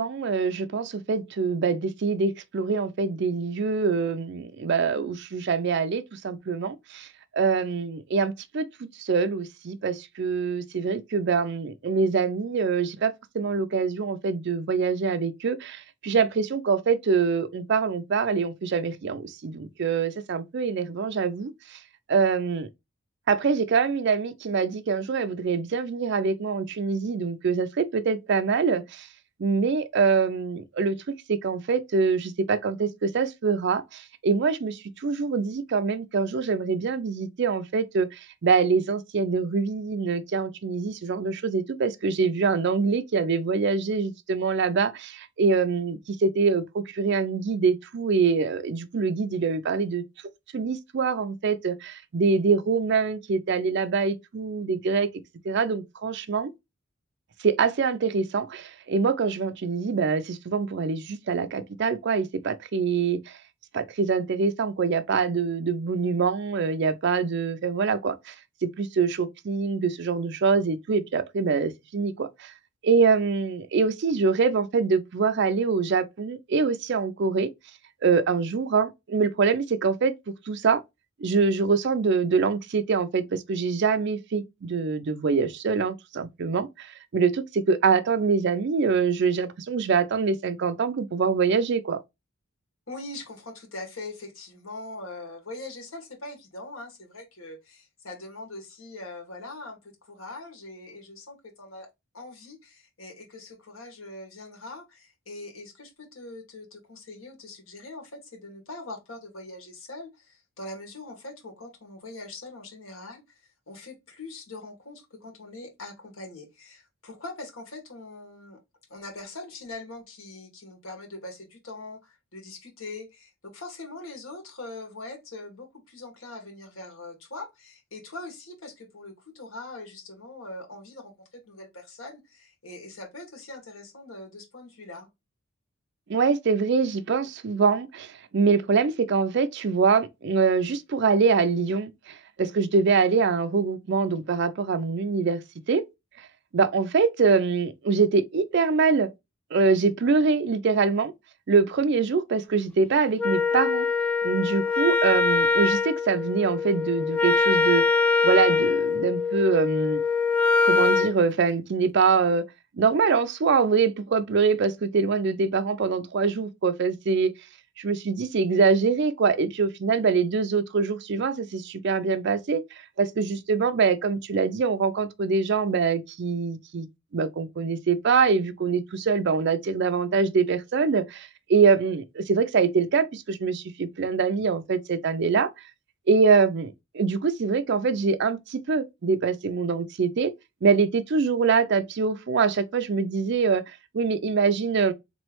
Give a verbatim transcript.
Heu, je pense au fait, heu, bah, d'essayer d'explorer en fait des lieux, hem, bah, où je suis jamais allée tout simplement. Hem et un petit peu toute seule aussi parce que c'est vrai que, ben, mes amis, heu, j'ai pas forcément l'occasion en fait de voyager avec eux. Puis j'ai l'impression qu'en fait, heu, on parle, on parle et on fait jamais rien aussi donc heu, ça c'est un peu énervant j'avoue. Hem Après, j'ai quand même une amie qui m'a dit qu'un jour, elle voudrait bien venir avec moi en Tunisie, donc heu, ça serait peut-être pas mal. Mais hem, le truc, c'est qu'en fait, heu, je sais pas quand est-ce que ça se fera et moi, je me suis toujours dit quand même qu'un jour, j'aimerais bien visiter en fait, heu, bah, les anciennes ruines qu'il y a en Tunisie, ce genre de choses et tout. Parce que j'ai vu un Anglais qui avait voyagé justement là-bas et hem, qui s'était, heu, procuré un guide et tout et heu et du coup, le guide, il lui avait parlé de toute l'histoire en fait, des des Romains qui étaient allés là-bas et tout, des Grecs et cetera. Donc franchement, c'est assez intéressant et moi, quand je vais en Tunisie, bah, c'est souvent pour aller juste à la capitale, quoi et c'est pas très c'est pas très intéressant, quoi. Il y a pas de de monuments, heu, il y a pas de enfin, voilà, quoi. C'est plus, heu, shopping, ce genre de choses et tout et puis après, bah, c'est fini, quoi et hem et aussi je rêve, en fait, de pouvoir aller au Japon et aussi en Corée, heu, un jour, hein. Mais le problème, c'est qu'en fait, pour tout ça, je je ressens de de l'anxiété, en fait, parce que j'ai jamais fait de de voyage seul, hein, tout simplement. Mais le truc, c'est qu'à attendre mes amis, heu, je j'ai l'impression que je vais attendre mes cinquante ans pour pouvoir voyager, quoi. Oui, je comprends tout à fait, effectivement, heu, voyager seul, c'est pas évident, hein. C'est vrai que ça demande aussi, heu, voilà, un peu de courage et et je sens que tu en as envie et et que ce courage, heu, viendra et et ce que je peux te te te conseiller ou te suggérer, en fait, c'est de ne pas avoir peur de voyager seul, dans la mesure, en fait, où quand on voyage seul, en général, on fait plus de rencontres que quand on est accompagné. Pourquoi? Parce qu'en fait, on on n'a personne finalement qui qui nous permet de passer du temps, de discuter. Donc forcément, les autres, heu, vont être, heu, beaucoup plus enclins à venir vers, heu, toi et toi aussi parce que pour le coup, tu auras, justement, heu, envie de rencontrer de nouvelles personnes et et ça peut être aussi intéressant de de ce point de vue-là. Ouais, c'est vrai, j'y pense souvent, mais le problème, c'est qu'en fait, tu vois, heu, juste pour aller à Lyon, parce que je devais aller à un regroupement, donc par rapport à mon université. Bah, en fait, hem, j'étais hyper mal. Heu, j'ai pleuré littéralement le premier jour parce que j'étais pas avec mes parents. Donc du coup, hem, je sais que ça venait en fait de de quelque chose de voilà, de d'un peu, hem, comment dire? Heu, enfin qui n'est pas, heu, normal en soi en vrai. Pourquoi pleurer parce que tu es loin de tes parents pendant trois jours quoi? Enfin c'est je me suis dit: «C'est exagéré quoi» et puis au final, bah, les deux autres jours suivants, ça s'est super bien passé parce que justement, bah, comme tu l'as dit, on rencontre des gens, bah, qui qui bah, qu'on connaissait pas et vu qu'on est tout seul, bah, on attire davantage des personnes et hem, c'est vrai que ça a été le cas puisque je me suis fait plein d'amis, en fait, cette année-là et hem, du coup, c'est vrai qu'en fait, j'ai un petit peu dépassé mon anxiété, mais elle était toujours là, tapis au fond. À chaque fois, je me disais, heu: «Oui, mais imagine,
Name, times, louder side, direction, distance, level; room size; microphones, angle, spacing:
voice 1, 0.0-7.1 7.3-21.8 22.1-22.7 23.3-29.1 29.4-31.0 31.3-50.0 50.5-55.1 55.4-56.5 57.4-63.3 63.7-68.3 68.6-72.5 72.8-77.5 78.0-80.1 80.5-80.8 81.2-92.0 136.1-145.4 145.7-145.9 146.5-149.1 149.5-151.1 151.5-153.9 154.2-160.0 160.6-162.4 162.8-167.3 167.8-172.6 173.0-176.9 177.1-185.5 186.1-190.3 190.6-193.6 193.9-194.9, right 5 dB, 55° right, 0.4 m, -24 dB
voice 2, 92.9-101.9 102.1-118.6 118.9-135.1, left 2 dB, 75° left, 1.7 m, -42 dB
Wind instrument woodwind instrument, 153.2-161.2, left 4 dB, 5° left, 0.3 m, -23 dB
3.7 x 3.1 x 3.0 m
head